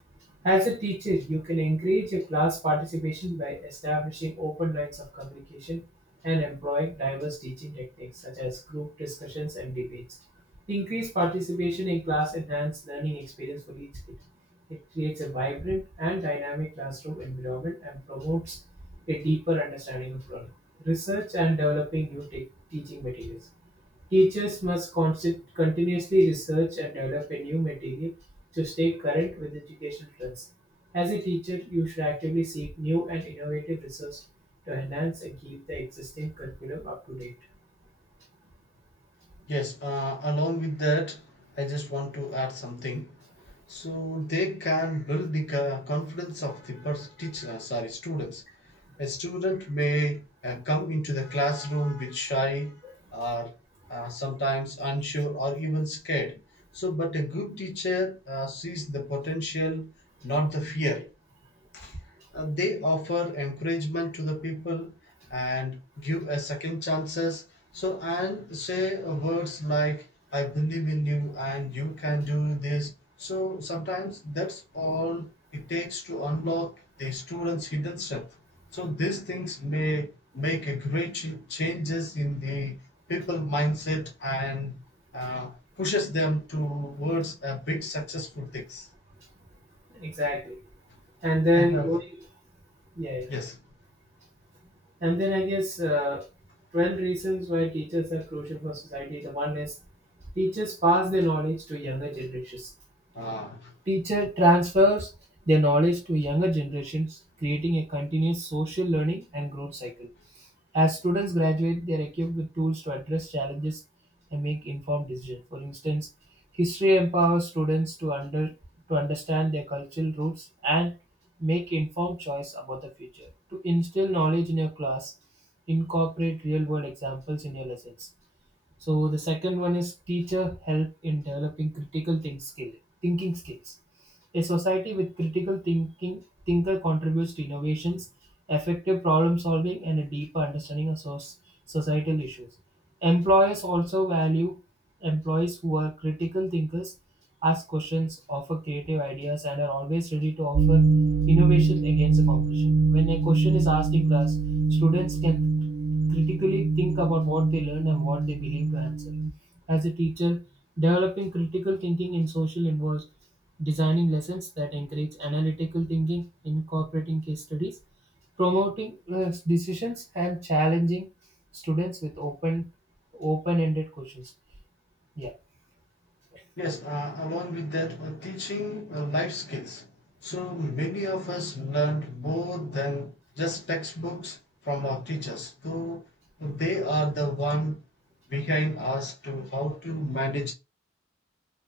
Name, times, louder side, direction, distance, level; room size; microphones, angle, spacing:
voice 1, 0.4-5.8 6.2-10.2 10.7-13.9 14.7-18.6 19.1-20.5 20.8-22.4 22.7-23.4 24.1-28.1 28.5-30.5 30.9-34.2 34.7-37.3 89.9-90.6 91.2-92.0 93.0-93.3 95.0-96.3 96.7-99.8 100.4-102.7 103.9-105.1 105.5-110.1 110.4-110.5 110.7-113.8 114.3-116.1 116.6-118.5 118.9-120.9 121.4-125.1 125.7-128.1 128.9-132.7 133.0-133.7 134.3-138.0 138.5-141.3 141.7-142.5 143.0-144.6 145.0-146.9 147.4-150.8 151.3-154.3 154.7-155.4 156.1-158.9 159.7-160.4 160.8-163.0 163.6-167.7 168.4-171.1 171.5-172.7 173.1-174.2 175.2-175.3, right 1 dB, 35° right, 0.7 m, -27 dB
voice 2, 39.5-41.3 41.5-43.2 43.7-48.4 49.0-52.8 53.1-53.5 53.9-56.4 56.7-59.9 60.2-61.1 61.7-62.0 62.3-65.0 65.3-67.4 67.7-72.9 73.2-78.3 78.7-82.8 83.1-84.8 85.1-88.9 91.5-91.9 93.3-93.6 103.1-103.7 176.6-179.9 180.2-184.4 184.6-186.0 186.4-187.8 188.3-190.5, equal, 60° left, 0.7 m, -30 dB
sound 1, 150.5-159.3, right 4 dB, 55° right, 0.3 m, -23 dB
2.7 x 2.0 x 2.3 m
head